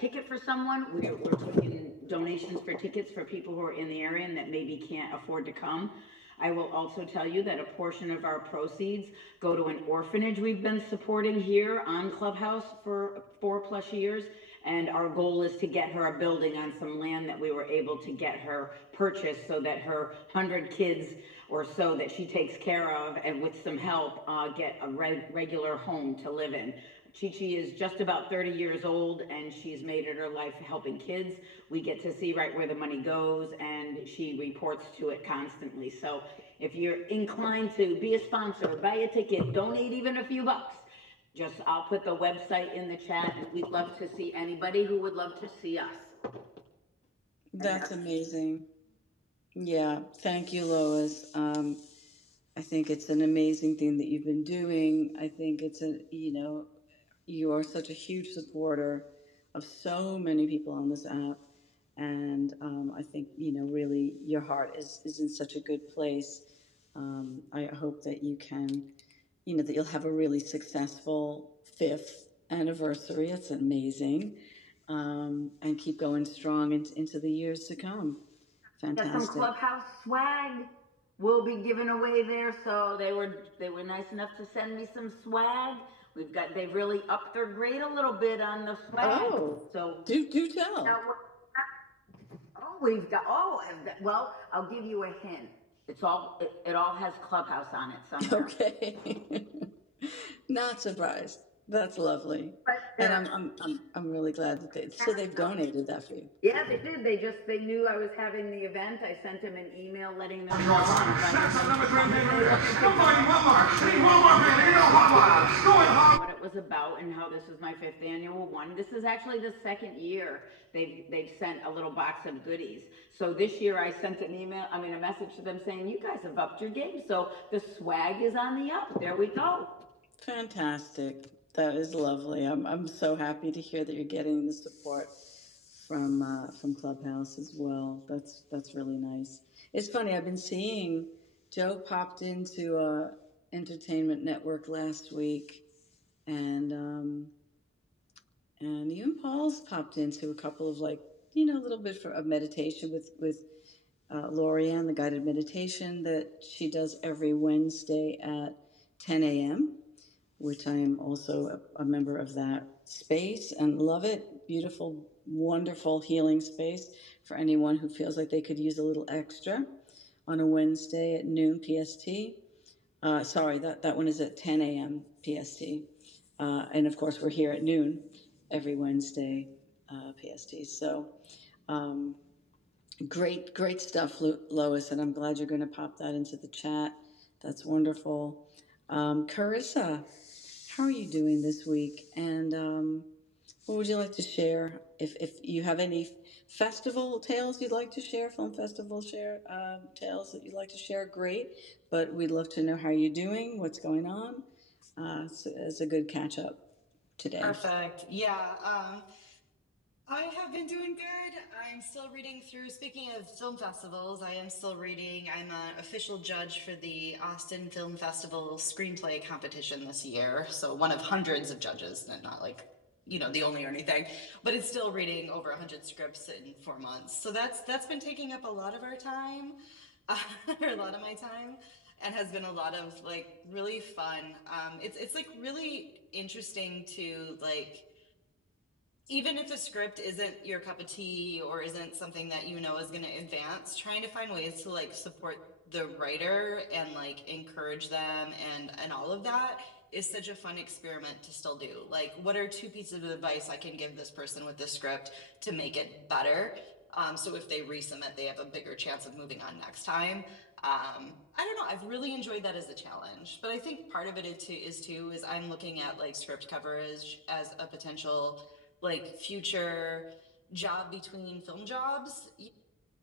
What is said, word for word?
ticket for someone. We're, we're taking donations for tickets for people who are in the area and that maybe can't afford to come. I will also tell you that a portion of our proceeds go to an orphanage we've been supporting here on Clubhouse for four plus years. And our goal is to get her a building on some land that we were able to get her purchased so that her hundred kids or so that she takes care of, and with some help, uh, get a reg regular home to live in. Chi-Chi is just about thirty years old, and she's made it her life helping kids. We get to see right where the money goes, and she reports to it constantly. So if you're inclined to be a sponsor, buy a ticket, donate even a few bucks, just I'll put the website in the chat, and we'd love to see anybody who would love to see us. That's amazing. Yeah, thank you, Lois. Um, I think it's an amazing thing that you've been doing. I think it's a, you know, you are such a huge supporter of so many people on this app. And um, I think, you know, really your heart is, is in such a good place. Um, I hope that you can, you know, that you'll have a really successful fifth anniversary. It's amazing. Um, and keep going strong in, into the years to come. Fantastic. Got some Clubhouse swag we'll be giving away there. So they were, they were nice enough to send me some swag. We've got, they've really upped their grade a little bit on the swag. Oh, so do, do tell. Now, oh, we've got, oh, well, I'll give you a hint. It's all, it, it all has Clubhouse on it somewhere. Okay. Not surprised. That's lovely. But, uh, and I'm, I'm, I'm, I'm really glad that they, so they've donated that for you. Yeah, they did. They just, they knew I was having the event. I sent them an email letting them know. What it was about and how this is my fifth annual one. This is actually the second year they've, they've sent a little box of goodies. So this year I sent an email, I mean a message to them saying, you guys have upped your game. So the swag is on the up. There we go. Fantastic. That is lovely. I'm I'm so happy to hear that you're getting the support from uh, from Clubhouse as well. That's that's really nice. It's funny. I've been seeing Joe popped into uh, Entertainment Network last week, and um, and even Paul's popped into a couple of like you know a little bit for, of meditation with with uh, Lorianne, the guided meditation that she does every Wednesday at ten a m which I am also a, a member of that space and love it. Beautiful, wonderful healing space for anyone who feels like they could use a little extra on a Wednesday at noon P S T. Uh, sorry, that, that one is at ten a m P S T. Uh, and of course, we're here at noon every Wednesday uh, P S T. So um, great, great stuff, Lois, and I'm glad you're going to pop that into the chat. That's wonderful. Um, Carissa, how are you doing this week? And um, what would you like to share? If, if you have any festival tales you'd like to share, film festival share uh, tales that you'd like to share, great. But we'd love to know how you're doing, what's going on. Uh, so it's a good catch up today. Perfect. Yeah. Um, I have been doing good. I'm still reading through, speaking of film festivals, I am still reading. I'm an official judge for the Austin Film Festival screenplay competition this year. So one of hundreds of judges, and not like, you know, the only or anything, but it's still reading over a hundred scripts in four months. So that's that's been taking up a lot of our time, uh, or a lot of my time, and has been a lot of like really fun. Um, it's it's like really interesting to like, even if a script isn't your cup of tea or isn't something that you know is going to advance, trying to find ways to like support the writer and like encourage them and and all of that is such a fun experiment to still do. Like, what are two pieces of advice I can give this person with this script to make it better? Um, so if they resubmit, they have a bigger chance of moving on next time. Um, I don't know. I've really enjoyed that as a challenge, but I think part of it is too, is too is I'm looking at like script coverage as a potential like future job between film jobs.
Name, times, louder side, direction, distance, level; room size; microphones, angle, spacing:
voice 1, 0.0-13.1 13.4-46.4 47.6-47.8 79.0-80.7 81.2-89.3 89.7-90.0 90.8-91.0 91.5-91.7 92.5-95.5 96.0-98.5 102.7-103.2 105.4-105.5 106.4-129.7, left 1 dB, 50° left, 1.8 m, -32 dB
voice 2, 47.5-48.7 49.6-52.1 52.6-56.7 57.3-59.0 59.5-61.4 62.0-66.4 66.9-68.9 69.5-71.5 71.8-72.2 72.5-78.2 78.8-79.5 89.0-89.6 90.1-90.9 98.2-99.7 100.0-101.4 101.7-102.6 103.0-106.3 130.2-131.3 131.5-141.1 141.5-143.2 143.5-145.6 146.3-147.3 148.6-151.0 151.3-153.7 154.1-158.6 159.0-159.8 160.4-169.7 169.9-172.4 173.0-179.5 179.9-182.1 183.0-187.0 187.4-188.4 188.9-193.0 193.7-204.5 205.0-206.6 207.2-207.5, left 1 dB, 30° left, 0.7 m, -32 dB
sound 1, 110.5-116.2, right 5 dB, 90° right, 0.6 m, -21 dB
voice 3, 207.4-209.4 210.1-222.5 223.1-235.9 236.1-237.7 239.1-245.4 245.7-268.5 268.8-270.1 270.5-272.5, left 2 dB, 85° left, 2.1 m, -36 dB
27.0 x 17.5 x 2.8 m
head